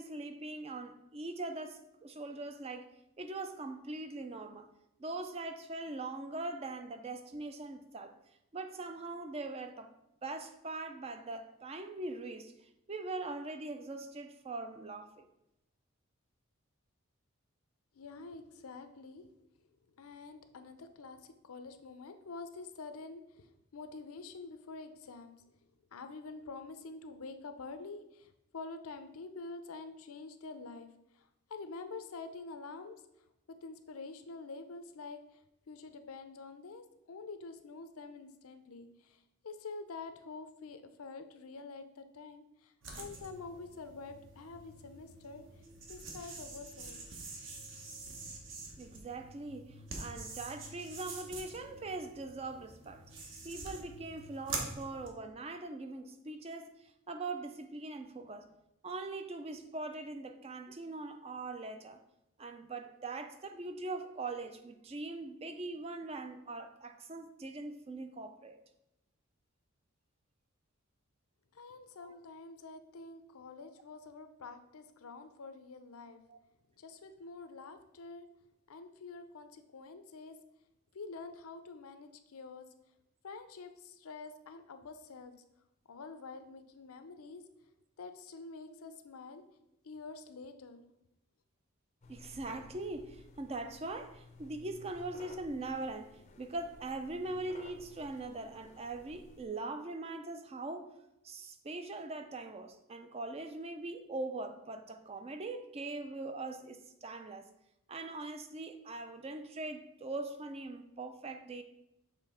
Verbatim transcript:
sleeping on each other's shoulders like it was completely normal. Those rides felt longer than the destination itself, but somehow they were the best part. By the time we reached, we were already exhausted from laughing. Yeah, exactly. And another classic college moment was the sudden motivation before exams. Everyone promising to wake up early, follow timetables, and change their life. I remember setting alarms with inspirational labels like future depends on this, only to snooze them instantly. Still, that hope fe- felt real at the time, and somehow we survived every semester despite ourselves. Exactly, and that pre-exam motivation phase deserved respect. People became philosophers overnight and giving speeches about discipline and focus, only to be spotted in the canteen an hour later. And but that's the beauty of college. We dreamed big even when our actions didn't fully cooperate. And sometimes I think college was our practice ground for real life. Just with more laughter and fewer consequences, we learned how to manage chaos, friendships, stress, and ourselves, all while making memories that still makes us smile years later. Exactly, and that's why these conversations never end because every memory leads to another, and every love reminds us how special that time was. And college may be over, but the comedy it gave us is timeless. And honestly, I wouldn't trade those funny, imperfect days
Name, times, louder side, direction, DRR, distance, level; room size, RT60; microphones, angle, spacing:
voice 1, 0.0-2.9 3.2-4.7 5.0-8.1 8.5-9.9 10.2-12.5 12.9-15.3 48.8-53.0 53.4-58.5 58.8-62.0 62.4-68.6 72.0-72.1 76.3-76.4 92.1-100.9 101.2-107.5 107.9-111.6, right 2 dB, 25° right, 8 dB, 0.4 m, -41 dB
voice 2, 17.9-19.3 20.0-25.6 25.9-30.9 31.1-33.0 33.5-35.4 35.7-45.4 45.9-47.0 71.5-76.2 76.8-78.3 78.7-80.4 80.9-82.7 83.2-85.3 85.9-87.4 88.0-89.4 89.8-90.8, left 4 dB, 80° left, 9 dB, 0.6 m, -47 dB
sound 1, 42.8-55.1, right 3 dB, 55° right, 1.0 m, -46 dB
sound 2, 92.0-99.5, left 2 dB, 30° left, 0.5 m, -55 dB
6.6 x 3.2 x 4.9 m, 0.86 s
head